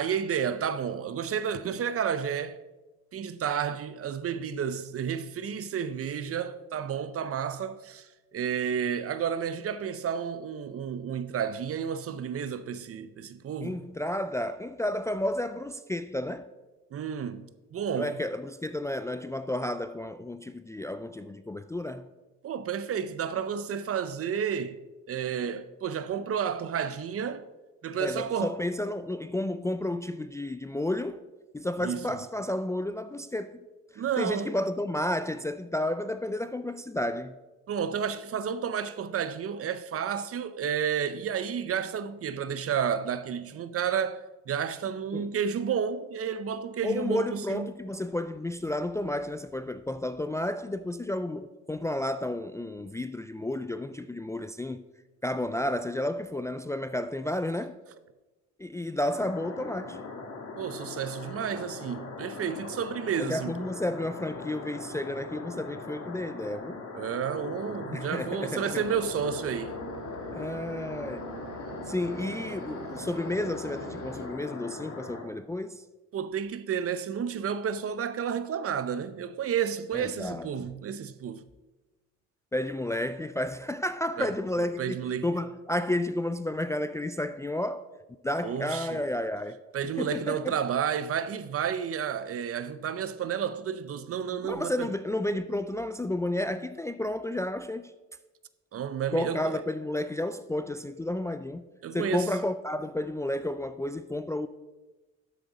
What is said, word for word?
Aí a ideia, tá bom, eu gostei da, gostei da acarajé, fim de tarde, as bebidas, refri e cerveja, tá bom, tá massa. É, agora me ajude a pensar um, um, um, uma entradinha e uma sobremesa para esse, esse povo. Entrada, entrada famosa é a brusqueta, né? Hum, bom. Não é que a brusqueta não é, não é tipo uma torrada com algum tipo de, algum tipo de cobertura? Pô, perfeito, dá para você fazer, é, pô, já comprou a torradinha, depois é, é só... Cor... Só pensa no, no, e como compra o tipo de, de molho e só faz Isso. passar o molho na brusqueta. Não. Tem gente que bota tomate, etc e tal, vai depender da complexidade. Pronto, eu acho que fazer um tomate cortadinho é fácil, é, e aí gasta no quê? Para deixar daquele tipo, um cara gasta num queijo bom, e aí ele bota um queijo bom. Ou um molho pronto que você pode misturar no tomate, né? Você pode cortar o tomate e depois você joga, compra uma lata, um, um vidro de molho, de algum tipo de molho assim, carbonara, seja lá o que for, né? No supermercado tem vários, né? E, e dá o sabor ao tomate. Pô, sucesso demais, assim. Perfeito. E de sobremesa, Daqui a assim. pouco você abrir uma franquia, eu ver isso chegando aqui, eu vou saber que foi eu que dei a ideia, viu? É, um, já vou. Você vai ser meu sócio aí. É, sim, e sobremesa, você vai ter tipo uma sobremesa, um docinho pra você comer depois? Pô, tem que ter, né? Se não tiver, o pessoal dá aquela reclamada, né? Eu conheço, conheço Exato. esse povo, conheço esse povo. Pede moleque, faz... Pede moleque. Pede moleque. Compra... Aqui a gente compra no supermercado aquele saquinho, ó. Dá... Ai, ai, ai, ai. Pede moleque dar um trabalho e vai, e vai é, ajuntar minhas panelas todas de doce. Não, não, não. Mas você não, não vende pronto, não, nessas bombonières? Aqui tem pronto já, gente. Cocada, eu... pé de moleque, já os potes assim, tudo arrumadinho. Eu você conheço... compra cocada, pé de moleque, alguma coisa e compra o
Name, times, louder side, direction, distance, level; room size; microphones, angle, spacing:
voice 1, 0.0-2.6 3.1-13.8 16.9-18.2 22.4-24.8 25.1-27.5 27.8-28.5 31.8-32.0 34.0-34.5 37.7-47.7 60.6-63.6 66.9-69.8 76.1-81.4 84.2-84.3 84.6-85.3 88.4-89.0 89.7-94.9 98.7-99.6 101.8-102.3, right 7 dB, 50° right, 0.6 m, -31 dB
voice 2, 13.6-16.5 18.0-22.1 28.0-31.2 31.5-33.6 33.9-37.4 45.1-45.3 46.8-54.8 55.2-57.8 58.6-60.0 63.2-66.8 67.9-68.8 70.3-71.3 71.8-75.8 79.9-80.5 82.5-87.9 88.2-89.6 90.0-90.5 94.4-97.9 99.1-101.6 101.9-104.5, left 1 dB, 10° left, 0.3 m, -31 dB
Underwater Beneath Waterfall or Rain (Loopable), 59.1-75.2, left 4 dB, 55° left, 1.9 m, -40 dB
sound 1, 68.6-74.3, right 3 dB, 75° right, 1.6 m, -43 dB
12.5 x 7.6 x 3.9 m
cardioid pair, 90°, 30 cm